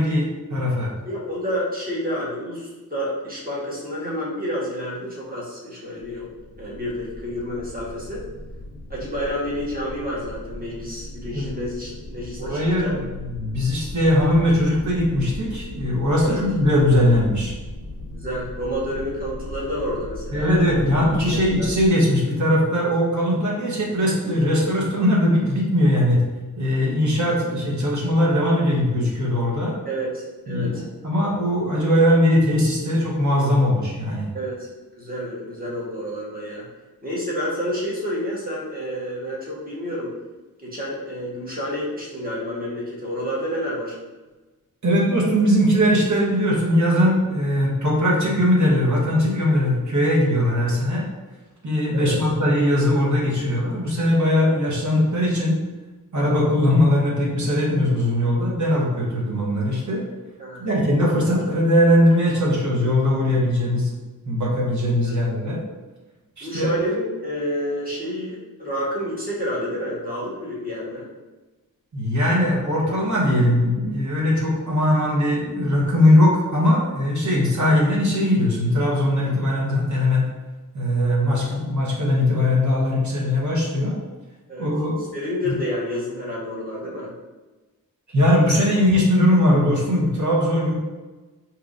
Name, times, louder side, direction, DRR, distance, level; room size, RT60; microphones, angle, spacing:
voice 1, 0.0-0.9 11.3-11.5 12.4-17.5 20.3-26.2 26.6-29.8 30.5-34.3 44.8-51.1 51.6-55.6 56.1-60.0 60.6-63.9 64.3-65.6 66.4-66.8 71.9-80.3 80.7-84.0 84.6-85.0 85.4-85.5 88.1-90.7, left 1 dB, 50° right, -4 dB, 1.0 m, -20 dB
voice 2, 1.0-6.3 6.6-8.2 8.9-13.0 16.2-16.4 18.1-20.8 21.2-21.7 29.8-30.8 34.3-34.7 35.0-36.7 37.0-40.1 40.6-44.0 51.9-52.2 60.4-60.7 65.0-65.2 66.4-71.1 81.2-81.4 84.5-84.7 85.0-87.1, equal, 25° right, -5 dB, 1.2 m, -29 dB
sound 1, 6.0-21.9, left 2 dB, 45° left, 0.6 m, -37 dB
4.7 x 2.9 x 2.5 m, 1.2 s
wide cardioid pair, 65°, 36 cm